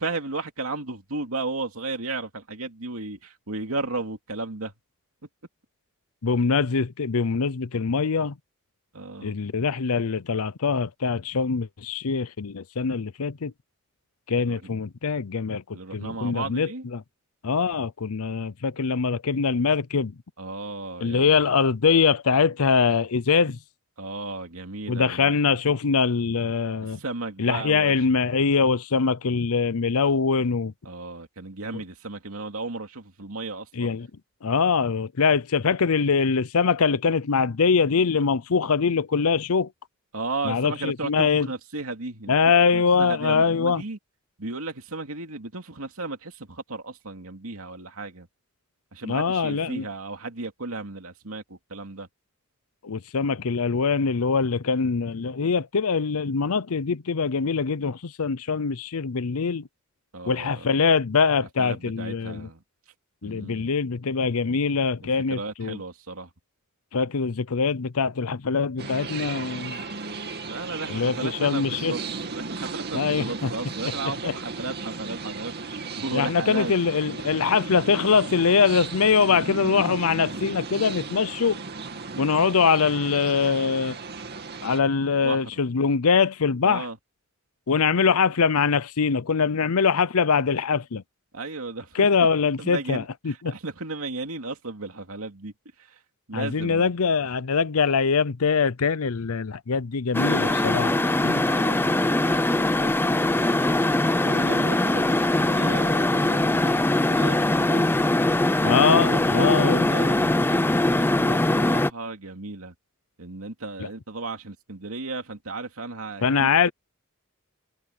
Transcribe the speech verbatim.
فاهم، الواحد كان عنده فضول بقى وهو صغير يعرف الحاجات دي وي... ويجرب والكلام ده. بمناسبة بمناسبة المية، اه. الرحلة اللي طلعتها بتاعت شرم الشيخ السنة اللي فاتت كانت في منتهى الجمال. اللي كنت رحنا مع كنا بعض دي. بنطلع. اه، كنا فاكر لما ركبنا المركب اه اللي هي يا. الأرضية بتاعتها إزاز، اه جميلة دي. ودخلنا شفنا ال- السمك بقى الأحياء وش. المائية والسمك الملون و... اه كان جامد السمك الملون ده، اول مرة اشوفه في المية اصلا. يعني اه تلاقي فاكر ال- السمكة اللي كانت معدية دي، اللي منفوخة دي، اللي كلها شوك. اه السمكة معرفش اللي بتقعد اسمها تنفخ ايه. نفسها دي، اللي بتنفخ نفسها دي ايوه، ما ايوه. دي. بيقول لك السمكة دي اللي بتنفخ نفسها لما تحس بخطر اصلا جنبيها ولا حاجة، عشان ما حدش اه، لا. يأذيها او حد ياكلها من الاسماك والكلام ده. والسمك الالوان اللي هو اللي كان، هي بتبقى المناطق دي بتبقى جميله جدا، خصوصا شرم الشيخ بالليل. اه والحفلات بقى الحفلات بتاعت ال- بتاعتها. اللي مم. بالليل بتبقى جميله كانت ذكريات و- حلوة الصراحة. فاكر الذكريات بتاعت الحفلات بتاعتنا لا انا رحلة اللي هي في حفلاتنا احنا شرم الشيخ. بنخلص، رحلة حفلاتنا ايوه. بتخلص اصلا احنا على طول حفلات حفلات حفلات احنا كانت ورحلات. ال- ال- الحفله تخلص اللي هي الرسميه، وبعد كده نروحوا مع نفسينا كده نتمشوا، ونقعدوا على ال على البحر. الشезлونجات في البحر، اه ونعملوا حفلة مع نفسينا. كنا بنعملوا حفلة بعد الحفلة ايوه ده كده، ولا مجان. نسيتها؟ احنا كنا مجانين اصلا بالحفلات دي. عايزين لازم. نرجع نرجع الأيام تا- تاني. ال- الحاجات دي جميلة بصراحة. اه، اه. الصراحة جميلة. ان انت لا، انت طبعا عشان اسكندرية فانت عارف عنها فأنا اكيد. عارف.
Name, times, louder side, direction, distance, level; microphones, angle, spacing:
voice 1, 0.0-4.7 8.9-9.4 14.5-14.6 15.7-16.8 20.4-21.4 24.0-25.3 26.9-28.0 30.8-33.9 40.1-42.3 42.7-44.0 44.4-48.3 48.9-52.1 60.1-60.8 61.6-62.6 63.2-63.7 65.0-66.3 70.4-72.0 72.3-76.7 85.1-85.6 86.6-87.0 91.3-92.1 92.6-96.0 96.3-96.9 100.3-103.9 104.2-107.9 109.1-110.6 110.9-112.7 113.2-116.7, right 3 dB, 75° right, 2.8 m, -35 dB
voice 2, 6.2-8.3 9.2-13.5 14.3-17.0 17.4-20.1 21.0-23.6 24.9-27.0 27.4-30.7 33.8-34.1 34.4-39.7 40.4-41.5 42.3-43.8 49.0-49.8 52.8-59.7 60.3-62.5 63.2-65.8 66.9-69.8 70.9-71.9 72.9-73.5 76.1-81.6 82.2-84.0 84.6-86.8 87.7-91.0 91.9-93.5 96.3-101.0 101.2-101.4 108.6-109.9 113.8-113.9 116.2-116.7, left 5 dB, 90° left, 0.7 m, -23 dB
sound 1, 68.8-84.8, right 4 dB, 50° right, 2.5 m, -35 dB
kettle D mon semi anechoic, 100.1-111.9, left 1 dB, 10° left, 0.6 m, -22 dB
head